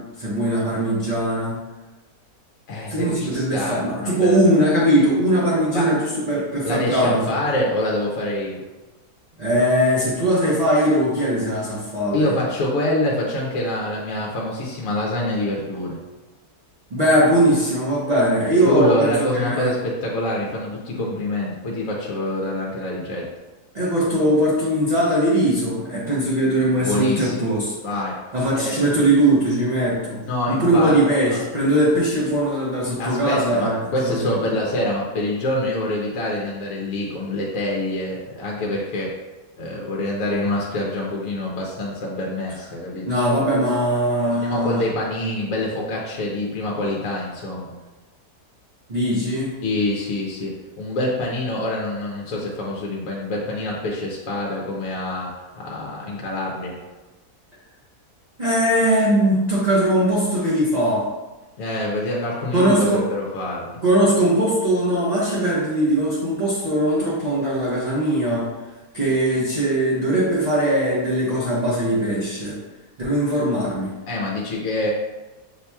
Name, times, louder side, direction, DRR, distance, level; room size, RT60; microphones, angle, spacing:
voice 1, 0.0-1.6 2.9-7.2 9.4-12.4 16.9-19.7 23.7-27.8 28.3-30.2 30.5-33.8 34.0-34.3 43.1-44.8 48.9-49.5 58.4-61.0 62.5-63.1 63.8-68.5 68.9-72.6 73.0-73.9, right 1 dB, 40° right, -7 dB, 0.6 m, -20 dB
voice 2, 2.7-4.4 5.7-5.9 6.6-8.6 12.1-16.0 18.6-23.3 26.8-27.4 27.8-28.2 28.5-28.8 30.3-31.0 31.3-31.4 33.0-39.1 39.6-43.1 44.3-47.7 49.6-56.8 61.6-63.8 74.1-74.9, left 1 dB, 65° left, -3 dB, 1.1 m, -26 dB
6.5 x 2.8 x 2.3 m, 1.2 s
omnidirectional pair, 1.7 m